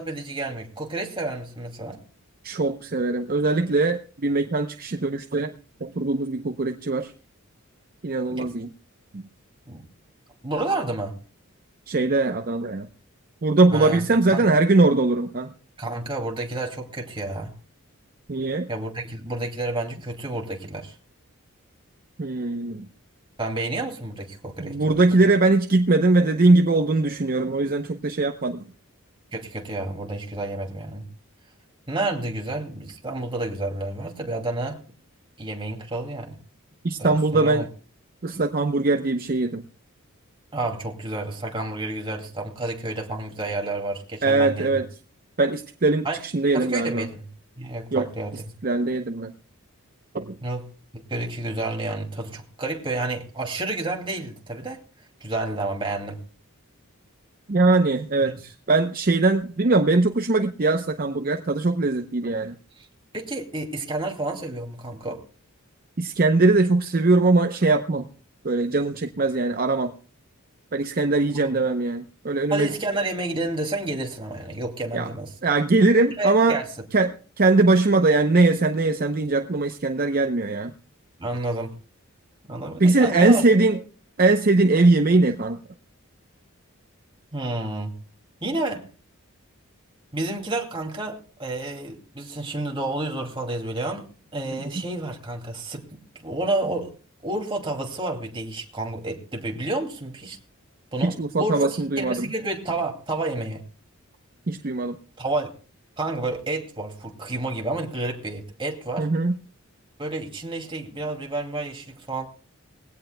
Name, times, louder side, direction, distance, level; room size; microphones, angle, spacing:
voice 1, 0.0-2.0 8.3-8.5 9.7-9.8 10.4-11.1 13.7-14.0 14.3-14.4 15.8-17.5 18.7-21.0 23.4-25.0 29.3-31.0 31.9-34.8 35.4-36.4 36.9-37.7 40.5-44.7 46.0-46.2 46.5-47.2 47.6-48.4 50.4-50.6 50.9-54.8 55.2-56.2 58.3-58.4 63.1-65.2 71.2-71.5 72.5-75.3 76.2-76.7 81.2-81.7 82.5-83.4 87.3-88.0 88.4-88.8 90.1-96.9 97.2-100.4 100.9-103.6 105.2-105.5 106.0-109.1 110.0-112.3, right 2 dB, 25° right, 2.4 m, -30 dB
voice 2, 2.4-5.5 5.8-7.1 8.0-8.7 9.1-9.2 11.9-12.9 13.4-15.5 18.3-18.7 22.2-22.9 24.6-28.6 36.8-37.7 38.2-39.6 44.2-44.9 45.4-47.1 47.9-48.1 48.6-49.3 50.1-50.4 57.5-62.5 66.0-68.1 68.4-69.9 70.7-72.7 74.9-75.1 75.4-76.6 76.9-80.7 82.8-83.8 84.2-85.6 94.5-94.7 101.0-102.3 104.5-105.0 109.0-109.4, right 3 dB, 45° right, 0.7 m, -21 dB
21.0 x 17.0 x 2.2 m
head